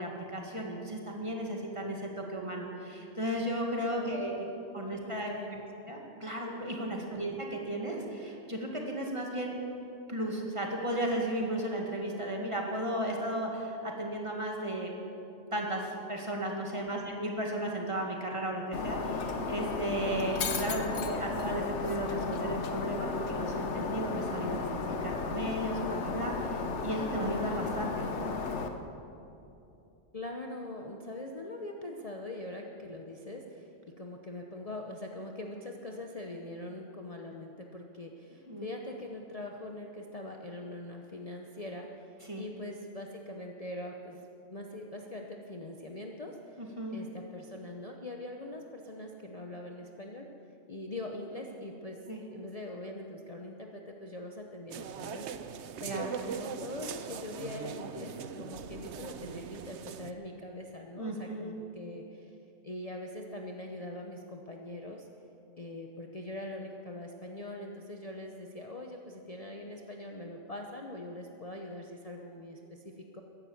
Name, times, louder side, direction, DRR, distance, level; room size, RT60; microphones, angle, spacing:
voice 1, 0.0-4.5 4.7-5.3 5.9-9.6 10.1-14.9 15.5-28.1 38.5-38.7 42.2-42.4 46.6-47.0 52.1-52.2 55.9-56.1 60.9-61.6, right 1 dB, 25° right, 0 dB, 2.0 m, -35 dB
voice 2, 4.8-5.9 6.9-7.3 16.8-17.1 30.1-33.7 34.0-44.2 44.5-46.7 46.9-50.3 50.7-52.0 52.3-55.3 55.8-62.4 62.6-65.1 65.6-73.2, left 1 dB, 35° left, 1 dB, 0.9 m, -42 dB
Shatter, 18.7-28.7, left 4 dB, 70° left, 1.2 m, -34 dB
sound 1, 54.7-60.1, right 7 dB, 70° right, 0.9 m, -40 dB
14.5 x 11.0 x 7.1 m, 2.8 s
omnidirectional pair, 1.2 m